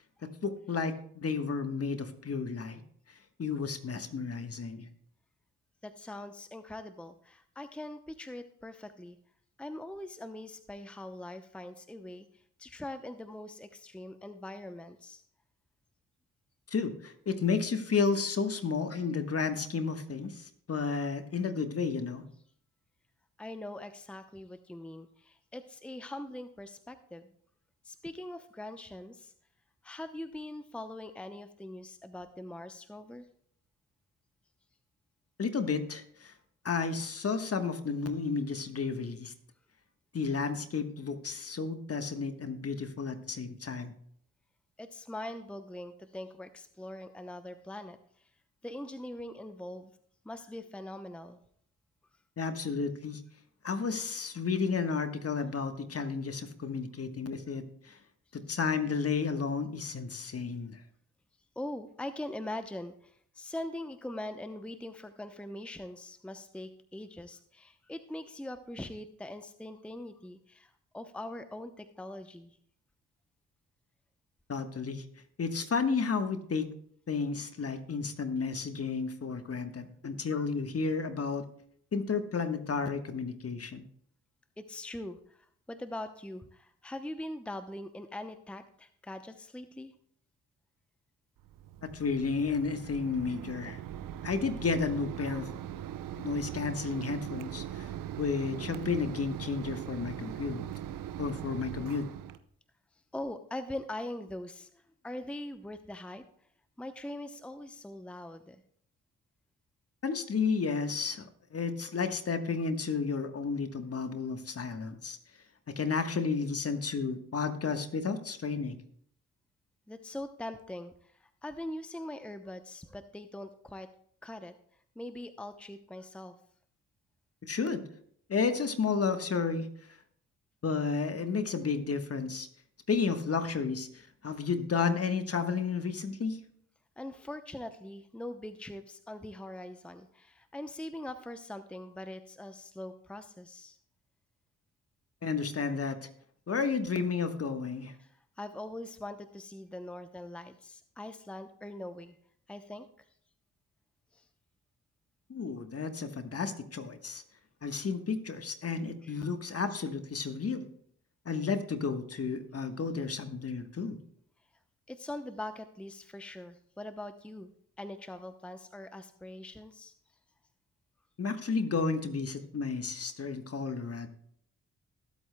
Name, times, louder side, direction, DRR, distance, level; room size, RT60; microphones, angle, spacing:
voice 1, 0.4-2.8 3.4-4.9 16.7-22.2 35.4-36.3 36.6-39.3 40.1-43.9 52.4-53.2 53.6-58.0 58.3-60.8 74.5-75.0 75.4-76.7 77.1-81.5 81.9-83.8 91.9-93.8 94.2-95.5 96.2-97.9 98.2-100.6 101.2-102.1 110.0-115.2 115.8-118.8 127.5-127.8 128.3-129.7 130.6-132.5 132.9-136.4 145.2-146.1 146.5-147.9 155.3-157.2 157.6-160.7 161.2-164.0 171.2-174.1, left 5 dB, 45° left, 8 dB, 1.3 m, -32 dB
voice 2, 5.8-9.2 9.6-12.3 12.6-15.2 23.4-27.3 27.8-29.3 29.8-33.3 44.8-48.0 48.6-49.9 50.2-51.4 61.6-72.6 84.6-89.9 103.1-106.2 106.8-108.6 119.9-123.9 124.2-124.5 125.0-126.4 137.0-143.8 148.0-148.1 148.4-152.2 152.5-153.1 154.1-154.2 159.0-159.2 164.9-167.5 167.8-169.9, left 1 dB, 5° left, 9 dB, 0.8 m, -42 dB
Mechanisms, 91.4-102.4, right 11 dB, 75° right, 0.7 m, -40 dB
20.0 x 8.3 x 2.2 m, 0.63 s
supercardioid pair, 50°, 33 cm